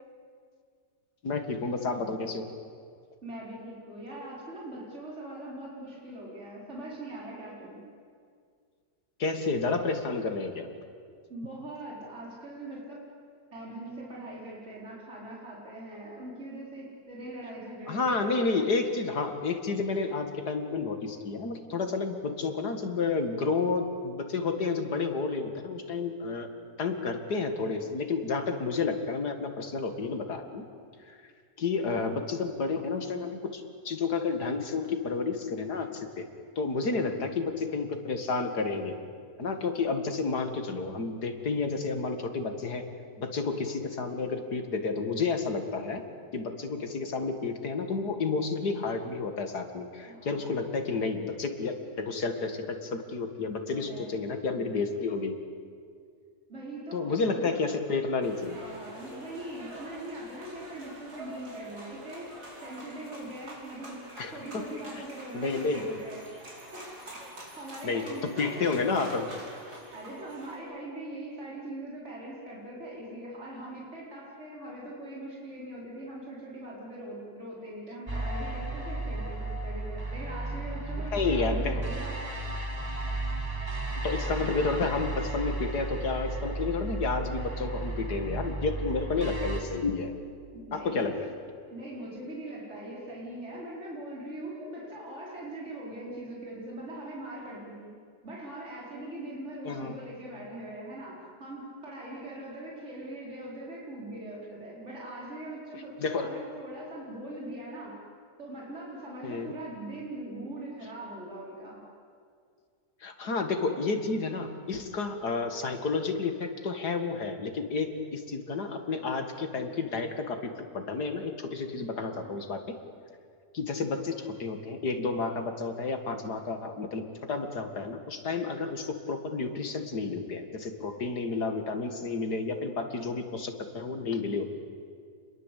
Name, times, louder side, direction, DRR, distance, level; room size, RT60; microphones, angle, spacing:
voice 1, 1.2-2.5 9.2-10.7 17.9-26.5 26.8-30.7 31.0-31.3 31.6-36.3 36.6-39.0 39.4-42.9 43.2-46.0 46.3-55.4 56.9-58.6 64.2-65.0 65.3-65.9 67.8-69.3 81.1-81.8 84.0-90.1 90.7-91.2 99.6-99.9 105.7-106.3 109.2-109.5 113.0-122.6 123.5-134.5, left 4 dB, 85° left, 6 dB, 2.6 m, -31 dB
voice 2, 3.2-7.8 11.3-13.1 13.5-18.6 36.8-37.1 50.1-50.5 53.4-54.1 56.5-58.0 58.5-62.3 62.6-66.3 66.7-68.8 69.9-82.2 90.5-91.2 91.7-97.9 98.2-108.0 108.4-111.8 122.0-122.4, right 1 dB, 45° right, -4 dB, 5.1 m, -41 dB
sound 1, 58.2-70.6, right 1 dB, 80° right, 6.0 m, -47 dB
sound 2, 78.1-89.6, right 2 dB, 20° right, 3.4 m, -34 dB
29.0 x 21.5 x 8.5 m, 2.1 s
omnidirectional pair, 1.7 m